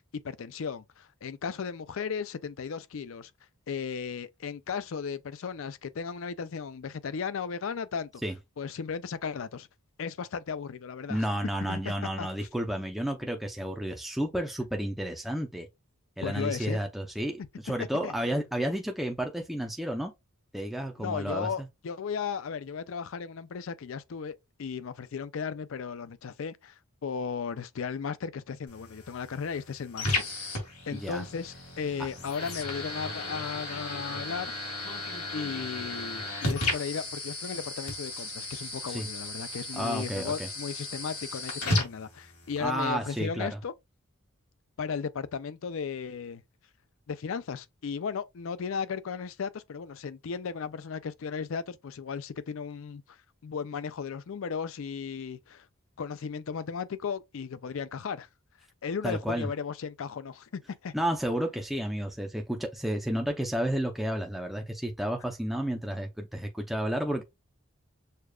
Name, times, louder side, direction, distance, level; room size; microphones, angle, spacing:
voice 1, 0.1-3.3 3.7-8.2 8.6-9.7 10.0-11.2 11.7-11.8 12.2-12.5 16.2-16.8 18.0-18.4 21.0-26.7 27.0-30.5 30.9-34.5 35.3-43.7 44.8-46.4 47.1-53.2 53.4-55.7 56.0-58.3 58.8-60.9, left 6 dB, 65° left, 0.4 m, -35 dB
voice 2, 11.1-15.7 16.2-20.1 20.5-21.7 30.9-31.2 38.9-39.1 39.7-40.5 42.6-43.5 59.0-59.5 60.9-67.2, equal, ahead, 0.5 m, -31 dB
sound 1, 28.7-42.7, left 2 dB, 90° left, 1.9 m, -35 dB
6.5 x 2.3 x 2.3 m
head